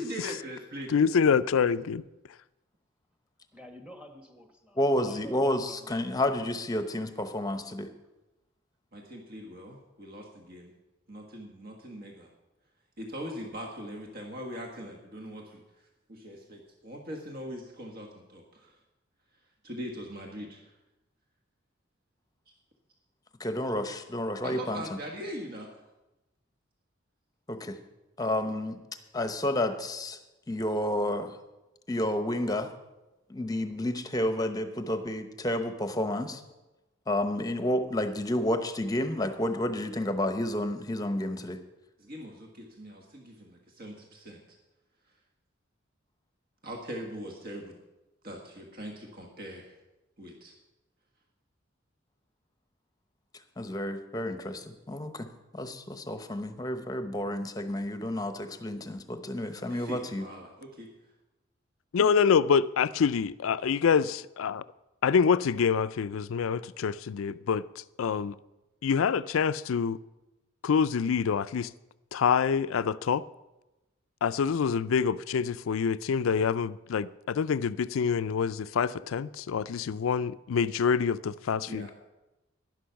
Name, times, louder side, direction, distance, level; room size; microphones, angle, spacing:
voice 1, 0.0-0.9 8.9-10.7 11.1-12.3 13.0-15.6 16.1-18.7 19.6-20.7 24.4-25.7 42.0-44.4 46.6-47.7 48.2-49.7 50.2-50.5 59.7-60.9 81.7-81.9, equal, 50° right, 1.6 m, -41 dB
voice 2, 0.9-2.0 61.9-64.6 65.0-67.6 68.0-68.3 68.8-70.0 70.6-71.7 72.1-73.2 74.2-81.9, left 6 dB, 85° left, 0.4 m, -26 dB
voice 3, 3.5-5.9, equal, 5° right, 1.5 m, -49 dB
voice 4, 4.8-7.9 23.4-24.8 27.5-27.8 28.2-28.8 29.1-30.2 30.5-31.3 31.9-32.7 33.3-36.4 37.1-41.6 53.6-55.3 55.5-60.2, left 1 dB, 20° left, 0.9 m, -30 dB
11.5 x 11.0 x 5.8 m
head